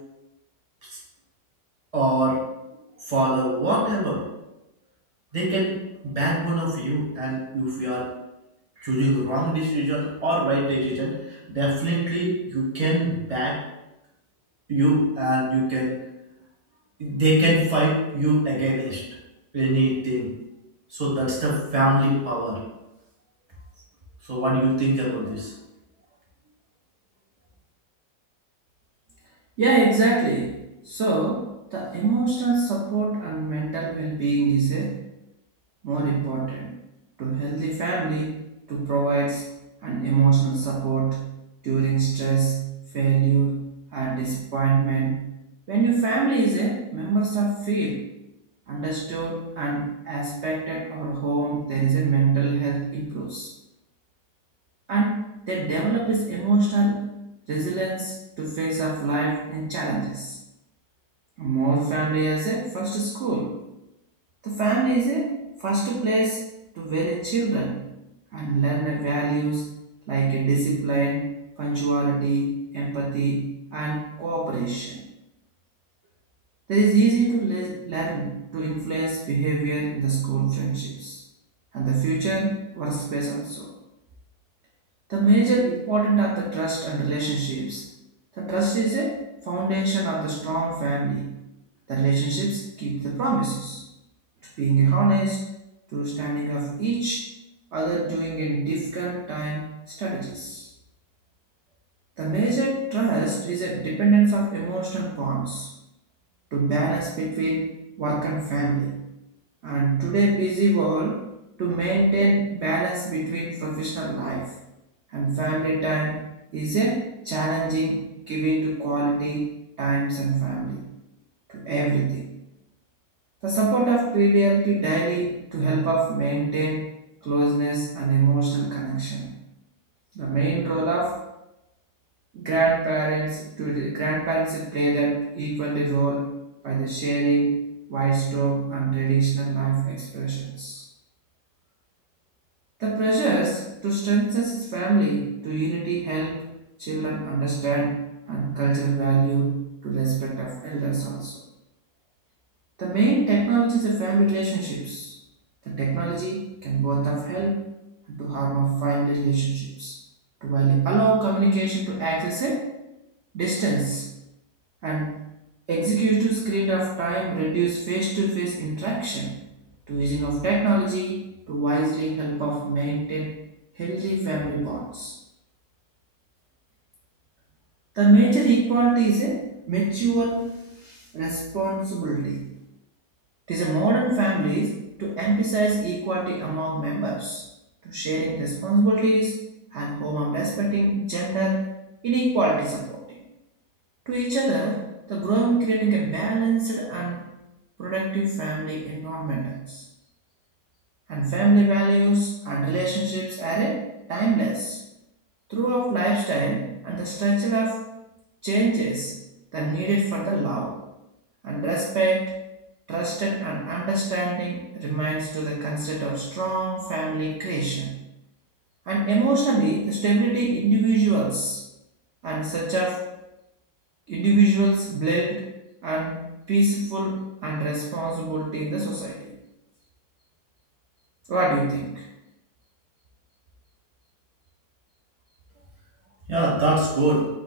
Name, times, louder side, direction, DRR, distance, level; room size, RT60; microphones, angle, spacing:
voice 1, 1.9-2.4 3.1-4.2 5.3-5.8 6.0-8.1 8.8-13.6 14.7-16.0 17.0-19.0 19.5-20.3 20.9-22.6 24.3-25.5 236.3-237.3, right 1 dB, 25° right, -5 dB, 1.0 m, -23 dB
voice 2, 29.6-30.6 30.8-35.0 35.8-36.7 37.2-38.4 38.7-39.5 39.8-41.4 41.6-45.3 45.7-48.0 48.7-53.5 54.9-57.1 57.5-60.4 61.4-63.6 64.4-66.4 66.7-67.8 68.3-69.7 70.1-71.3 71.6-75.0 76.7-81.2 81.7-83.7 85.1-87.8 88.3-89.2 89.4-91.4 91.9-93.8 94.6-95.4 95.9-97.3 97.7-100.7 102.2-105.7 106.5-107.7 108.0-109.0 109.6-111.3 111.6-114.5 115.1-116.3 116.5-119.5 119.8-120.9 121.5-122.3 123.4-126.9 127.2-129.3 130.1-131.2 132.3-136.3 136.6-137.6 137.9-140.8 142.8-146.5 146.8-148.0 148.3-151.4 152.8-155.1 155.6-157.6 158.1-160.0 160.4-162.7 163.3-164.1 164.8-165.3 165.7-169.3 169.9-171.2 171.5-173.3 173.7-175.1 177.9-182.5 183.5-187.4 187.8-189.4 189.7-191.7 192.0-193.2 194.1-197.2 197.8-199.8 201.1-204.8 205.5-207.8 208.4-209.2 209.5-210.8 211.4-212.3 212.9-218.0 218.9-221.6 222.2-223.0 224.1-225.5 225.8-229.3 231.3-232.0, right 3 dB, 85° right, -1 dB, 0.6 m, -24 dB
4.8 x 2.3 x 3.9 m, 0.92 s
omnidirectional pair, 1.9 m